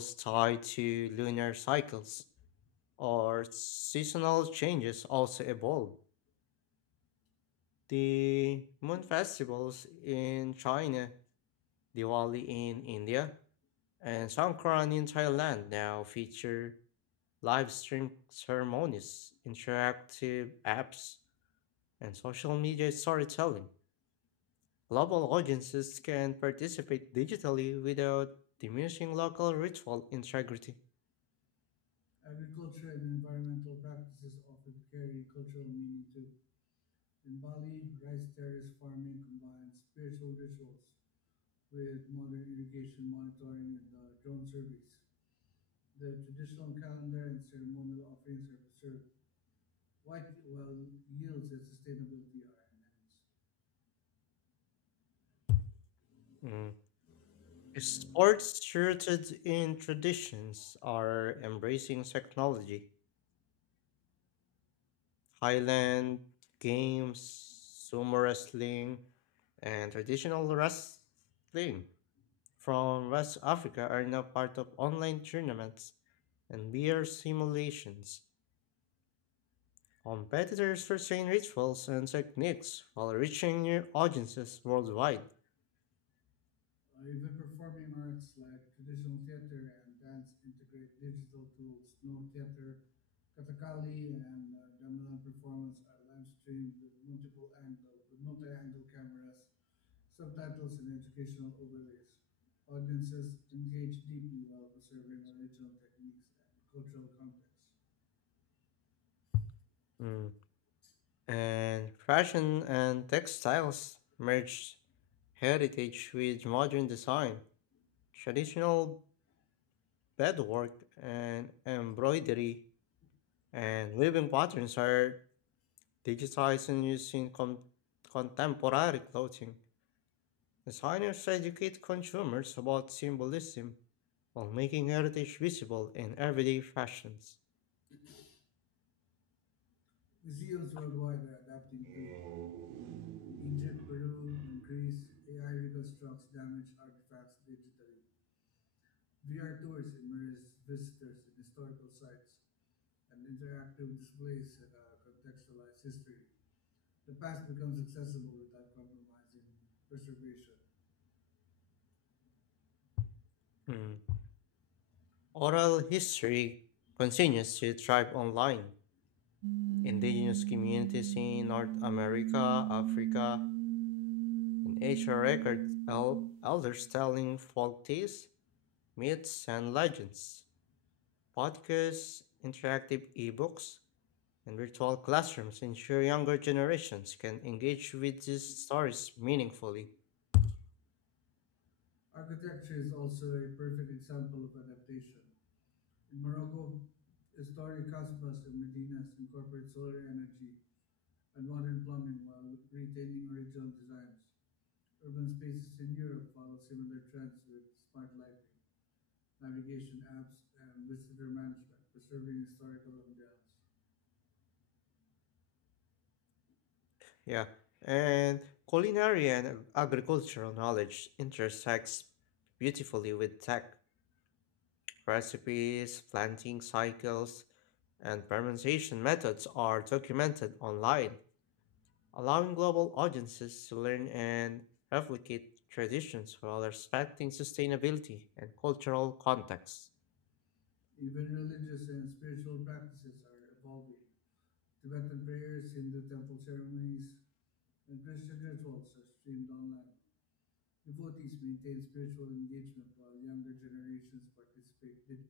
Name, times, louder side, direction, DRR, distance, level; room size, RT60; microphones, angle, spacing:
voice 1, 0.0-2.2 3.0-5.9 7.9-11.1 11.9-13.3 14.0-16.7 17.4-21.2 22.0-23.7 24.9-28.3 28.6-30.7 55.5-55.6 56.4-56.7 57.7-62.8 65.4-66.2 66.6-69.0 69.6-70.9 71.5-71.8 72.6-75.9 76.5-78.2 80.0-85.3 109.3-109.4 110.0-110.3 111.3-113.9 114.2-114.7 115.4-117.4 118.1-119.0 120.2-122.6 123.5-125.1 126.0-127.6 128.1-129.5 130.7-133.7 134.4-137.2 163.0-163.1 163.7-164.2 165.3-166.5 167.0-168.7 169.8-173.4 174.6-175.6 175.9-178.2 179.0-180.4 181.4-183.8 184.5-189.9 190.3-190.5 217.0-217.5 217.8-218.4 218.7-222.0 222.6-223.6 225.1-227.4 228.0-231.2 232.2-234.6 234.9-235.4 235.7-239.8, left 17 dB, 80° left, 16 dB, 0.9 m, -33 dB
voice 2, 32.2-36.3 37.2-40.8 41.7-44.8 45.9-49.0 50.0-52.8 56.1-56.7 57.1-58.2 58.8-59.0 86.9-92.7 93.4-99.4 100.2-102.0 102.7-106.1 106.7-107.3 117.8-117.9 123.6-123.8 137.9-138.4 140.2-142.3 143.3-148.0 149.2-152.4 153.1-156.3 157.1-159.5 159.9-160.6 192.1-195.3 196.1-196.8 197.3-200.5 201.3-204.1 205.0-207.7 207.9-208.4 209.4-210.3 210.5-213.3 240.9-244.0 244.8-247.1 247.9-249.9 250.8-255.2, left 8 dB, 30° left, 0 dB, 3.0 m, -45 dB
sound 1, 141.6-145.9, right 10 dB, 60° right, 1.6 m, -49 dB
sound 2, 169.4-176.5 176.8-176.9, right 21 dB, 80° right, 0.8 m, -35 dB
17.0 x 6.4 x 6.7 m, 0.43 s
cardioid pair, 175°, 43 cm